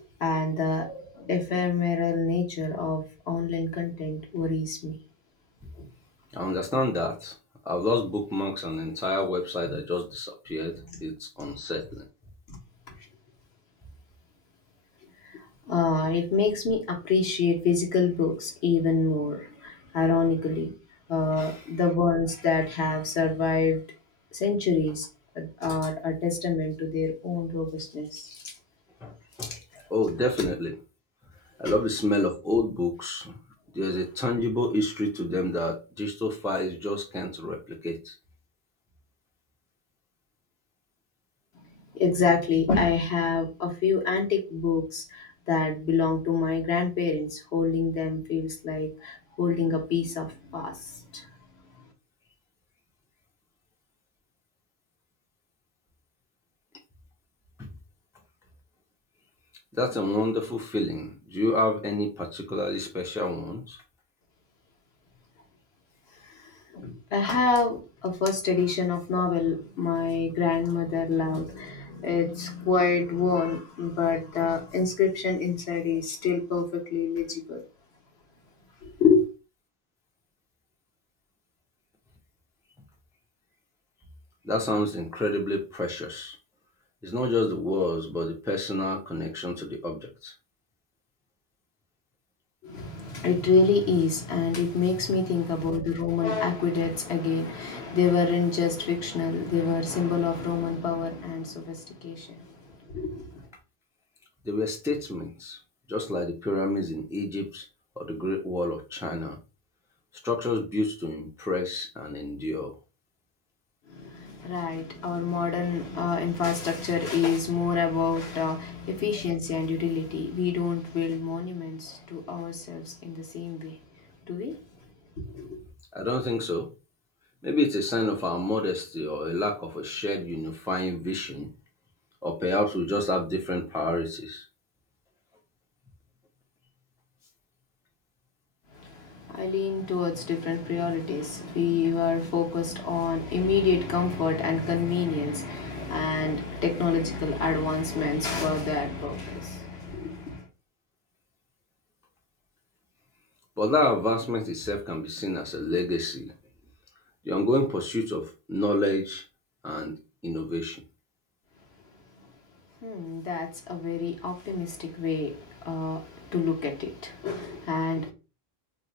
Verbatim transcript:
and the ephemeral nature of online content worries me. I understand that. I've lost bookmarks and an entire website that just disappeared. It's unsettling. Uh, it makes me appreciate physical books even more, ironically. Uh, the ones that have survived centuries are a testament to their own robustness. Oh, definitely. I love the smell of old books. There's a tangible history to them that digital files just can't replicate. Exactly. I have a few antique books that belong to my grandparents. Holding them feels like holding a piece of past. That's a wonderful feeling. Do you have any particularly special ones? I have a first edition of novel my grandmother loved. It's quite worn, but the inscription inside is still perfectly legible. That sounds incredibly precious. It's not just the words, but the personal connection to the object. It really is, and it makes me think about the Roman aqueducts again. They weren't just fictional; they were symbol of Roman power and sophistication. They were statements, just like the pyramids in Egypt or the Great Wall of China, structures built to impress and endure. Right, our modern uh, infrastructure is more about uh, efficiency and utility. We don't build monuments to ourselves in the same way, do we? I don't think so. Maybe it's a sign of our modesty or a lack of a shared unifying vision, or perhaps we just have different priorities. I lean towards different priorities. We were focused on immediate comfort and convenience, and technological advancements for that purpose. But that advancement itself can be seen as a legacy, the ongoing pursuit of knowledge and innovation. Hmm, that's a very optimistic way uh, to look at it. And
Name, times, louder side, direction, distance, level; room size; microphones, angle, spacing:
voice 1, 0.2-5.0 5.8-5.9 9.7-9.8 10.9-11.0 12.5-12.6 15.2-15.4 15.7-20.7 21.1-23.8 24.3-25.1 25.3-28.5 29.4-29.8 31.6-31.7 41.9-51.3 66.7-77.6 78.8-79.2 92.6-102.4 102.9-103.2 113.9-123.7 124.3-124.6 125.3-125.6 138.7-150.4 162.8-168.1, left 5 dB, 85° left, 1.1 m, -27 dB
voice 2, 6.3-7.4 7.7-12.1 21.4-21.6 29.0-29.5 29.9-30.7 31.6-33.4 33.7-38.1 57.6-57.7 59.7-63.8 84.4-86.4 87.0-90.3 104.4-105.6 105.9-107.7 108.0-109.4 110.2-112.7 125.9-126.7 127.4-131.5 132.2-134.4 153.6-156.3 157.2-159.2 159.6-160.0 160.2-160.8, left 1 dB, 5° right, 0.4 m, -29 dB
2.9 x 2.0 x 3.9 m
omnidirectional pair, 1.0 m